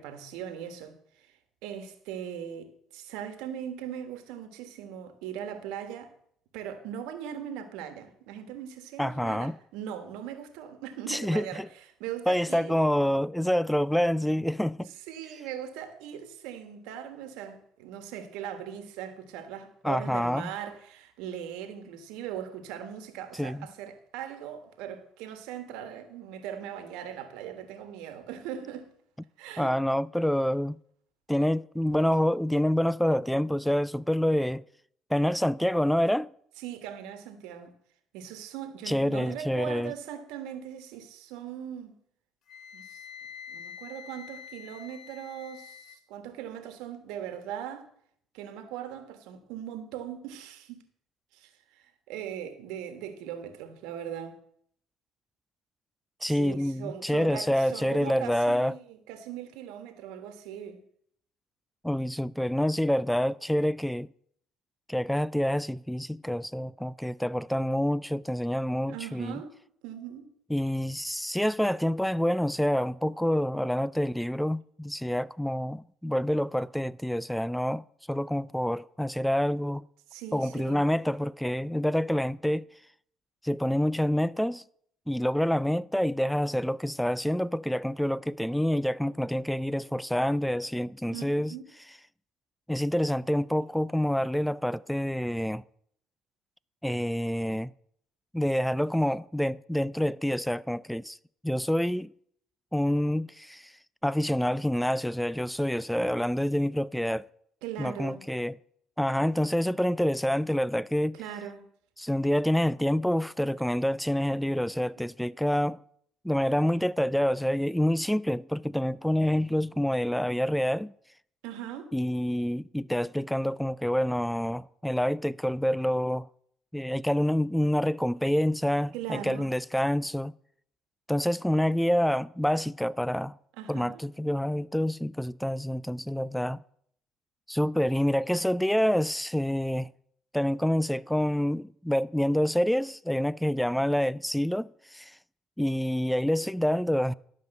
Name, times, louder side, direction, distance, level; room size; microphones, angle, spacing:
voice 1, 0.0-1.3 1.6-6.1 6.5-12.7 14.8-28.9 29.4-29.8 36.6-37.7 38.1-42.0 42.7-43.0 43.5-47.9 48.3-50.8 51.3-54.3 56.2-60.8 68.9-69.6 69.8-70.3 80.1-80.8 91.1-91.6 107.6-108.2 111.1-111.7 121.4-121.9 127.3-127.6 128.9-129.5 133.5-134.0, right 9 dB, 80° right, 1.4 m, -40 dB
voice 2, 9.0-9.5 11.1-11.5 12.3-14.9 19.8-20.5 23.4-23.7 29.6-30.8 31.3-34.6 35.1-36.3 38.9-39.9 56.2-58.7 61.8-64.1 64.9-69.4 70.5-79.8 80.3-82.7 83.4-84.6 85.1-91.5 92.7-95.6 96.8-97.7 98.3-101.2 101.4-102.1 102.7-103.6 104.0-107.2 107.8-108.6 109.0-111.2 112.0-115.8 116.2-120.9 121.9-126.3 126.7-130.3 131.1-133.3 133.7-136.6 137.5-139.9 140.3-145.1 145.6-147.1, equal, 5° left, 0.3 m, -27 dB
Wind instrument woodwind instrument, 42.5-46.0, left 8 dB, 60° left, 0.9 m, -46 dB
12.0 x 5.3 x 6.6 m
supercardioid pair, 80°, 0 cm